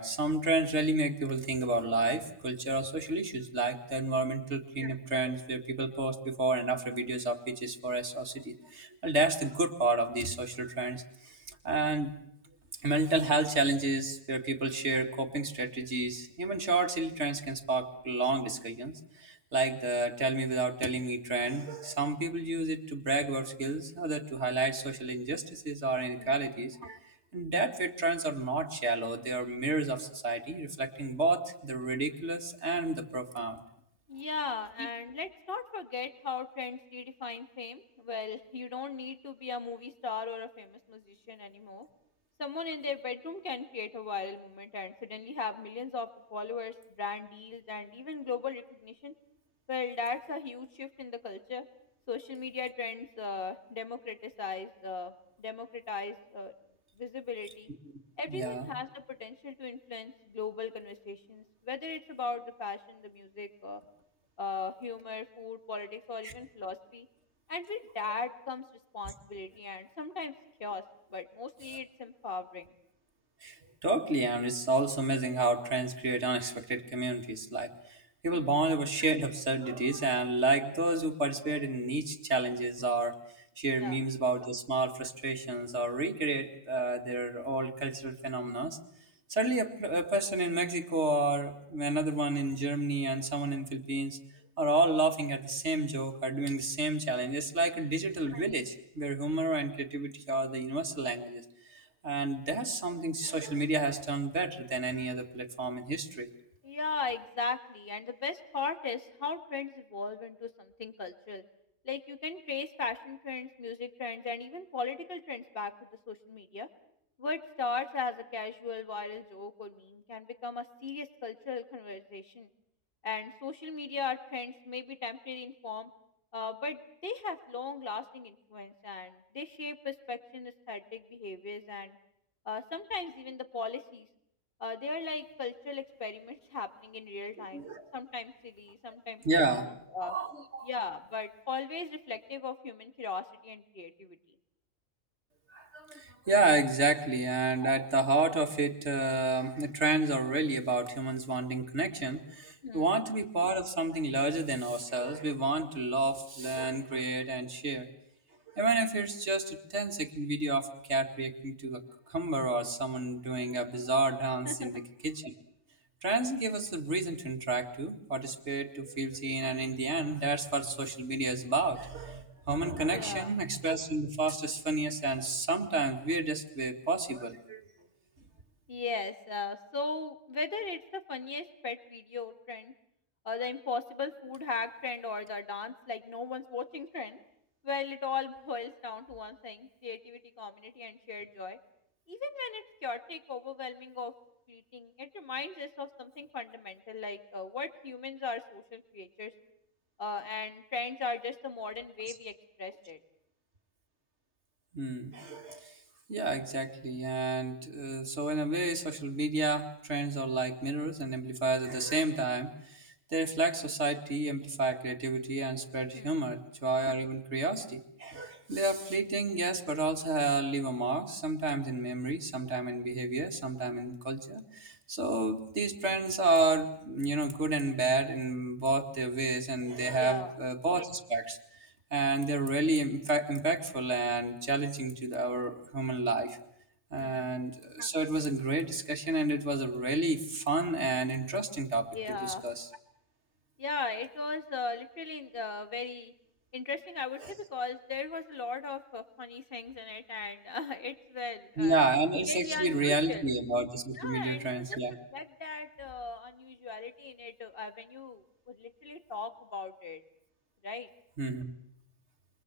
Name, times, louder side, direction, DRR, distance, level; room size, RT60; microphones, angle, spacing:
voice 1, 0.0-12.1 12.8-27.0 27.3-33.6 58.3-58.7 66.2-66.3 73.4-73.6 73.8-83.2 83.6-88.8 89.3-94.2 94.6-101.4 101.7-106.3 137.4-137.8 139.2-139.7 140.0-140.7 145.5-157.9 158.5-161.8 162.1-165.3 166.0-177.6 204.7-205.7 206.1-231.4 231.9-236.4 236.9-242.7 247.2-247.3 251.6-254.9 261.2-261.5, right 2 dB, 55° right, 6 dB, 2.4 m, -31 dB
voice 2, 34.1-41.9 42.4-49.1 49.7-51.7 52.1-55.1 55.4-56.5 57.0-57.7 58.2-63.8 64.4-67.1 67.5-68.6 68.9-70.3 70.6-70.8 71.1-72.7 78.3-78.5 83.8-84.0 97.7-97.9 106.6-111.4 111.8-115.7 116.1-116.7 117.2-122.5 123.0-125.9 126.3-132.0 132.5-134.1 134.6-140.2 140.6-144.2 152.6-152.9 164.4-164.8 172.9-173.3 178.7-182.7 183.3-187.2 187.6-191.6 192.1-194.1 194.5-199.3 200.0-202.3 202.6-203.0 215.9-216.3 229.9-230.3 237.0-237.5 241.9-242.5 243.6-246.1 246.5-251.8 252.2-253.2 253.9-254.8 255.1-260.0 260.6-260.9, left 4 dB, 45° left, 9 dB, 1.9 m, -38 dB
29.5 x 24.5 x 8.2 m, 0.73 s
omnidirectional pair, 1.4 m